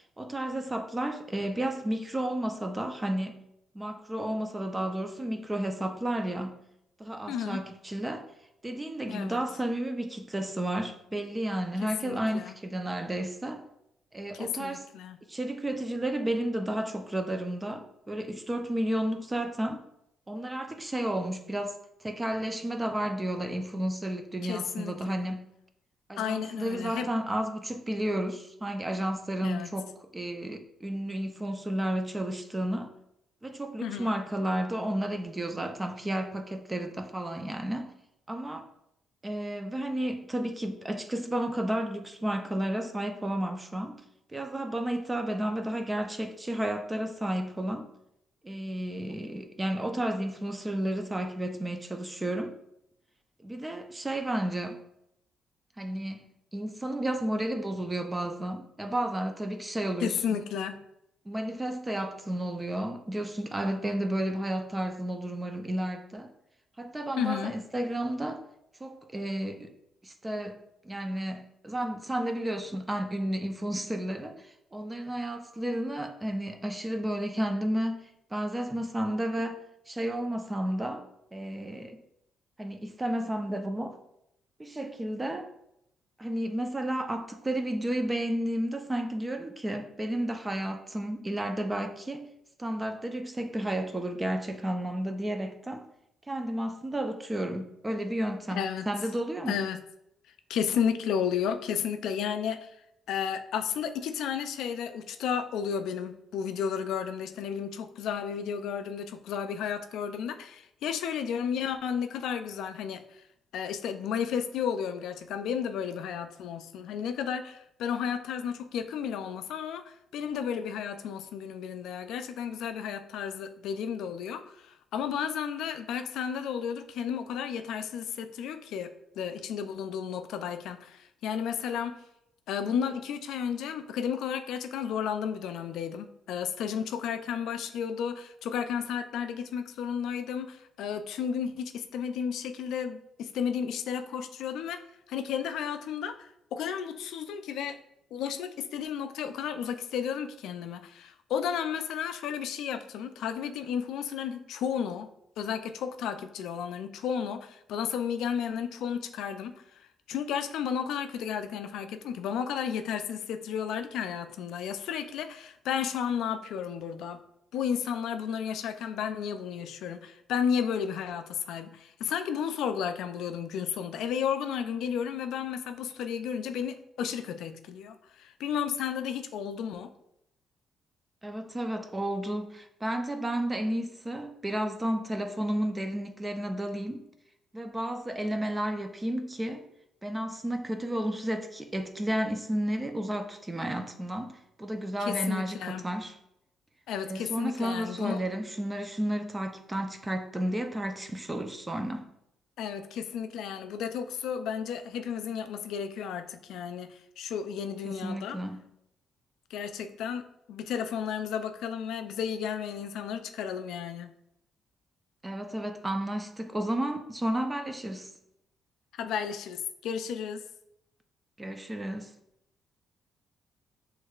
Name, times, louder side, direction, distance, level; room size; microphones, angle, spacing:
voice 1, 0.2-3.4 3.7-6.6 7.0-8.3 8.6-13.6 14.1-14.9 15.3-19.8 20.3-21.8 22.0-25.4 26.1-32.9 33.4-37.9 38.3-38.7 39.2-44.0 44.3-47.9 48.4-52.5 53.4-54.8 55.8-60.4 61.3-66.3 66.8-68.4 68.8-69.7 70.0-70.6 70.8-79.6 79.9-81.0 81.3-82.0 82.6-84.0 84.6-85.5 86.2-92.3 92.6-95.9 96.3-99.6 181.2-187.0 187.5-189.6 190.0-196.1 197.1-202.0 207.8-208.6 215.2-218.1 221.4-222.1, right 1 dB, 20° right, 0.5 m, -32 dB
voice 2, 7.3-7.6 9.1-9.4 12.0-12.5 14.3-15.2 24.4-25.1 26.2-27.1 29.4-29.7 33.8-34.1 60.0-60.8 67.2-67.5 98.5-98.9 99.5-99.8 100.5-102.7 103.1-113.2 113.5-131.9 132.5-144.8 145.1-147.8 148.1-155.1 155.4-159.5 160.1-167.2 167.5-179.9 195.0-195.8 196.9-198.2 202.6-208.4 209.5-214.1 218.9-220.4, left 7 dB, 85° left, 0.3 m, -33 dB
6.3 x 3.2 x 2.3 m
cardioid pair, 90°, 0 cm